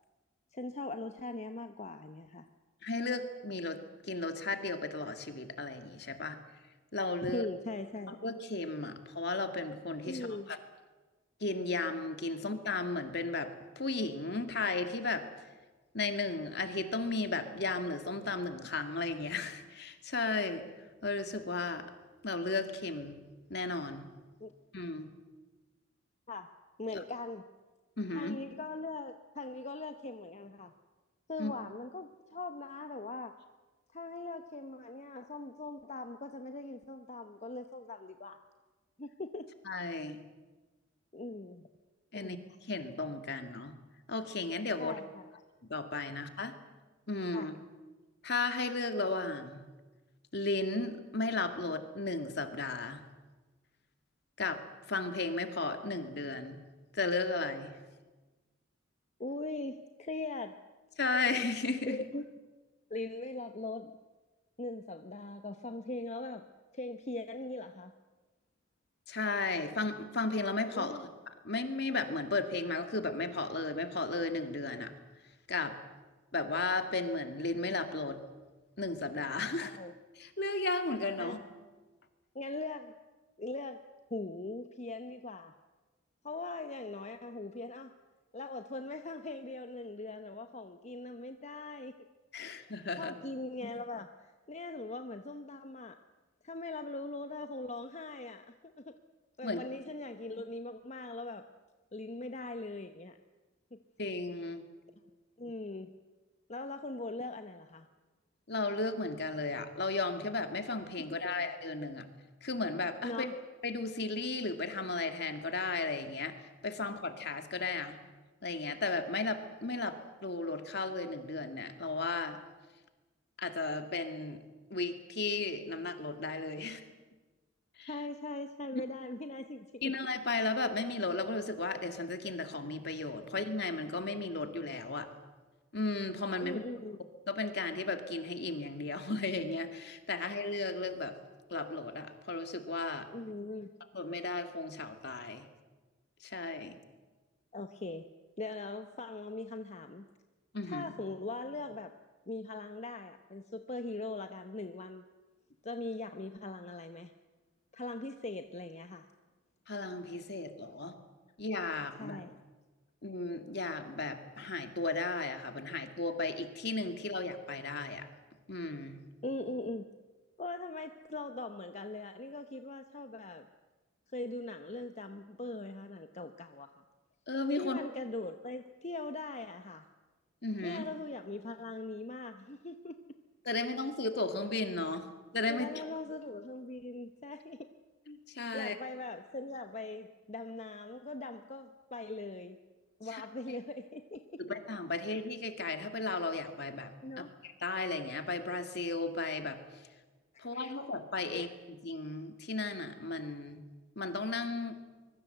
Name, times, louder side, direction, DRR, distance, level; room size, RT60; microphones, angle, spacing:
voice 1, 0.5-2.5 7.2-8.1 10.1-10.5 24.4-24.5 26.3-26.5 26.8-27.4 28.1-30.7 31.3-33.3 33.9-38.4 39.0-39.5 41.1-41.7 42.1-42.4 44.8-45.4 47.3-47.5 59.2-60.6 61.9-62.2 62.9-63.9 64.6-66.5 66.7-67.9 70.7-71.0 79.6-79.9 81.2-81.4 82.3-82.9 83.4-83.8 84.1-85.5 86.2-87.9 88.3-91.9 92.9-96.0 96.4-99.0 99.4-101.5 101.9-103.2 103.7-103.8 105.4-105.9 106.5-107.9 111.0-111.2 113.0-113.3 127.9-129.9 136.4-137.0 143.1-143.7 147.5-148.1 148.4-150.1 150.6-151.9 152.3-155.1 155.6-157.1 157.7-159.1 162.0-162.4 169.2-169.9 170.4-173.5 174.1-176.7 177.6-179.9 180.6-183.2 185.5-187.7 188.5-192.6 193.0-194.4 197.0-197.3 200.3-200.7 201.3-201.5, left 2 dB, 35° left, 8 dB, 0.9 m, -41 dB
voice 2, 2.8-6.4 6.9-7.4 8.1-10.6 11.4-15.3 15.9-20.6 21.0-21.9 22.2-23.2 23.5-24.1 24.7-25.1 28.0-28.4 31.4-31.5 39.7-40.2 42.1-42.4 42.7-43.7 44.1-45.0 45.7-46.5 47.1-47.5 48.2-49.6 50.3-53.0 54.4-54.6 54.9-56.6 56.9-57.7 61.0-62.0 69.1-70.9 71.4-74.9 75.5-75.7 76.3-78.2 78.8-79.7 80.2-81.4 92.3-93.1 99.4-99.6 104.0-104.6 108.5-112.1 112.4-113.3 113.6-118.0 118.4-122.4 123.4-124.4 124.7-126.8 127.8-127.9 128.7-128.8 129.8-135.1 135.7-136.6 137.3-141.2 141.5-143.1 143.9-145.5 146.2-146.8 150.5-150.9 159.7-161.0 161.4-162.2 163.0-168.1 168.5-169.0 177.3-177.8 180.4-180.8 183.5-185.7 188.1-188.8 193.1-193.2 193.5-193.6 194.4-196.9 197.4-199.6 200.4-203.6 204.0-204.8, left 3 dB, 60° left, 8 dB, 2.2 m, -35 dB
24.5 x 22.5 x 8.0 m, 1.2 s
head